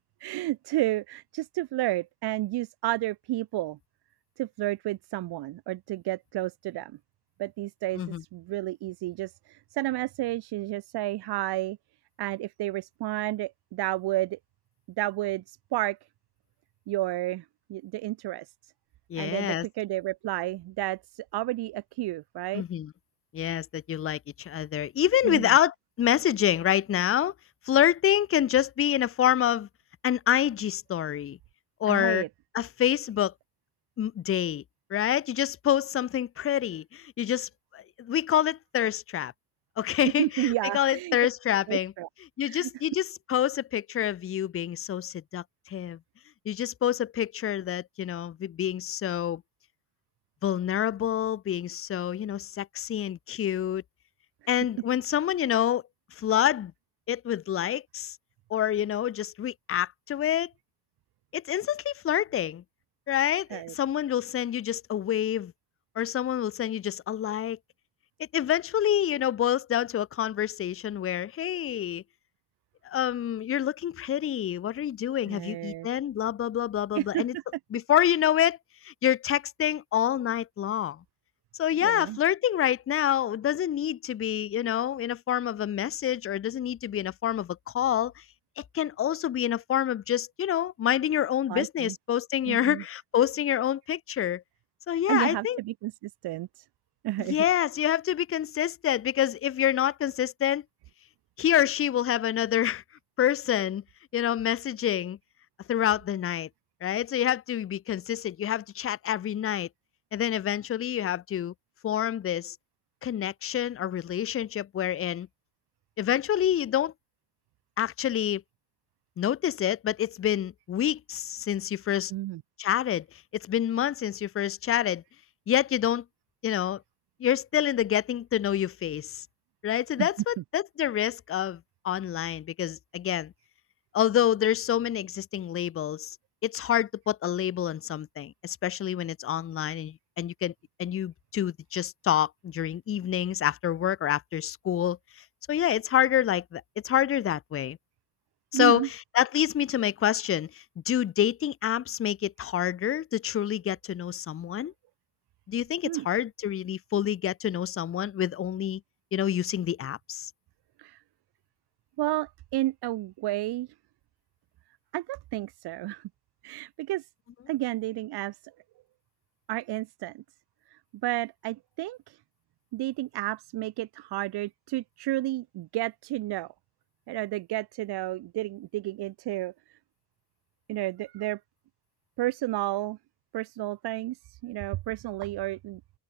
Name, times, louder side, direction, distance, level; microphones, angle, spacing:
voice 1, 0.2-3.8 4.4-7.0 7.4-11.8 12.2-14.4 15.0-16.0 16.9-17.4 17.7-18.7 19.2-22.6 25.2-25.5 31.9-32.3 40.2-41.2 41.7-42.1 42.4-42.7 63.5-63.7 75.3-75.9 76.9-77.4 81.8-82.2 91.5-92.0 92.5-92.8 95.1-96.7 97.0-97.4 122.1-122.4 130.0-130.1 148.5-148.9 155.8-156.1 160.8-161.0 162.0-163.7 164.9-166.1 166.4-167.1 167.5-168.5 169.5-170.2 170.7-172.2 172.7-176.5 177.1-179.5 180.7-181.4 182.2-183.0 183.3-185.8, right 16 dB, 85° right, 2.5 m, -31 dB
voice 2, 19.1-19.7 22.5-22.9 23.3-27.3 27.7-29.7 30.0-31.4 31.8-32.2 32.5-33.3 34.0-34.6 34.9-39.3 39.8-41.9 42.4-46.0 46.5-49.4 50.4-53.8 54.5-55.8 56.2-56.7 57.1-58.2 58.5-60.5 61.3-62.6 63.1-65.5 66.0-67.6 68.3-72.0 72.8-77.3 77.7-78.6 78.8-81.0 81.6-88.2 88.6-94.4 94.9-95.6 97.2-100.6 101.4-102.8 103.2-103.8 104.1-105.2 105.7-106.5 106.8-109.7 110.1-111.5 111.8-112.6 113.0-115.3 116.0-116.9 117.8-118.4 119.2-122.1 122.6-123.0 123.3-125.0 125.5-126.0 126.4-126.8 127.2-129.2 129.6-131.6 131.8-133.3 133.9-136.2 136.4-140.5 140.8-145.0 145.5-147.8 148.5-148.9 149.1-154.7 155.5-158.8 159.1-160.3, left 10 dB, 35° left, 0.6 m, -27 dB
cardioid pair, 100°, 38 cm